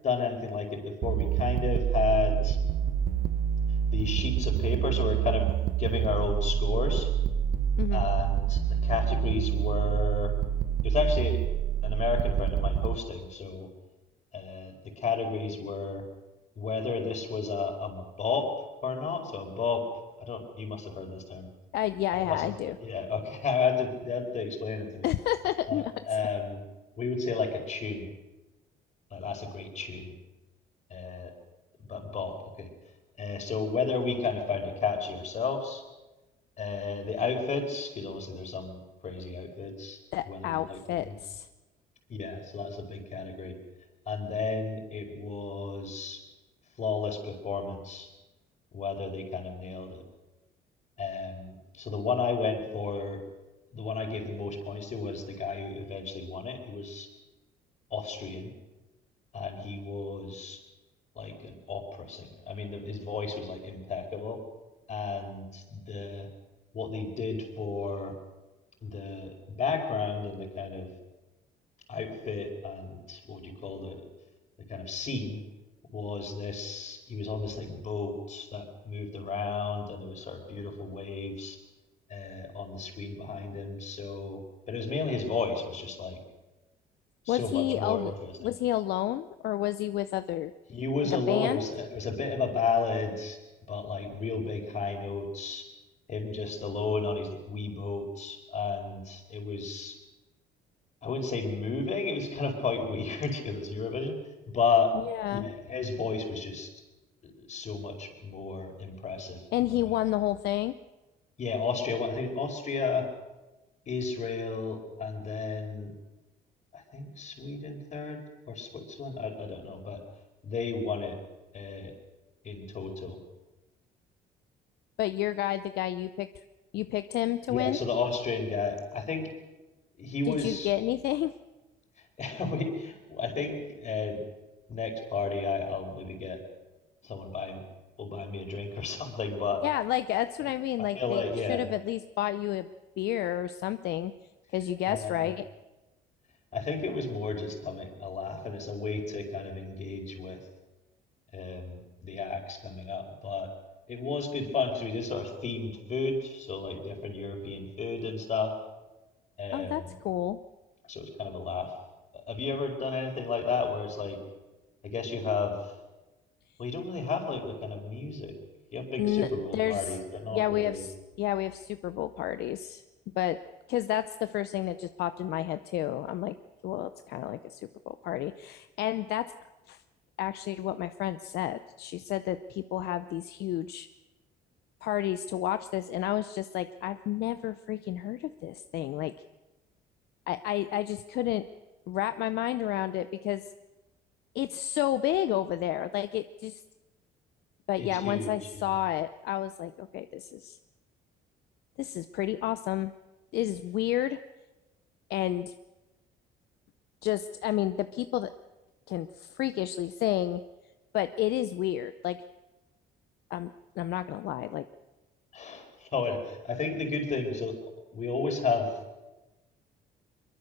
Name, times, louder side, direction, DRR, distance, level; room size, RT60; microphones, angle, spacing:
voice 1, 0.0-2.6 3.9-5.5 5.8-7.1 7.9-10.3 10.8-11.4 11.8-13.7 14.3-16.0 16.6-18.5 18.8-19.9 20.2-21.5 22.2-25.1 25.7-26.6 27.0-28.1 29.1-30.1 30.9-31.3 31.9-32.7 33.2-35.8 36.6-40.0 40.3-41.2 42.1-43.5 44.1-46.2 46.8-48.1 48.7-50.0 51.0-53.2 53.7-57.1 57.9-58.5 59.3-60.6 61.1-64.4 64.9-66.3 66.7-68.1 68.8-70.9 71.9-74.0 74.7-75.4 75.9-81.6 82.1-84.4 84.7-86.2 87.2-88.5 90.7-93.4 93.7-95.6 96.1-99.9 101.0-104.1 104.5-105.0 105.3-106.7 107.4-110.0 111.4-113.1 113.9-115.9 116.7-118.2 118.5-120.0 120.4-121.1 121.5-121.9 122.4-123.2 127.5-129.3 130.0-130.7 132.2-134.2 134.7-136.4 137.0-137.6 138.0-139.6 140.9-141.6 144.9-145.3 146.5-150.4 151.3-153.5 153.9-158.5 159.4-159.9 160.9-161.7 162.1-164.2 164.8-165.7 166.6-168.3 168.7-170.8 197.8-198.7 215.3-217.6 217.9-218.8, left 4 dB, 45° left, 5 dB, 4.8 m, -33 dB
sound 1, 1.0-12.9, right 9 dB, 55° right, 0.9 m, -27 dB
voice 2, 21.7-22.8 25.0-25.9 40.1-41.5 87.3-88.1 88.4-90.5 91.0-91.7 104.9-105.5 109.5-110.7 125.0-126.3 126.7-127.8 130.3-131.3 139.6-141.2 141.5-142.7 143.0-144.1 144.5-145.4 159.5-160.4 169.0-170.0 170.3-172.8 173.2-173.4 173.7-176.3 176.6-177.6 177.9-179.3 179.7-179.8 180.2-183.9 184.8-189.1 190.3-191.4 191.9-193.4 194.3-196.6 197.7-200.6 201.8-202.9 203.3-204.2 205.1-205.5 207.0-208.3 208.9-210.4 210.9-212.2 213.3-213.5 213.8-214.6, left 14 dB, 75° left, 12 dB, 0.7 m, -30 dB
23.0 x 23.0 x 6.6 m, 1.1 s
cardioid pair, 110°, 17 cm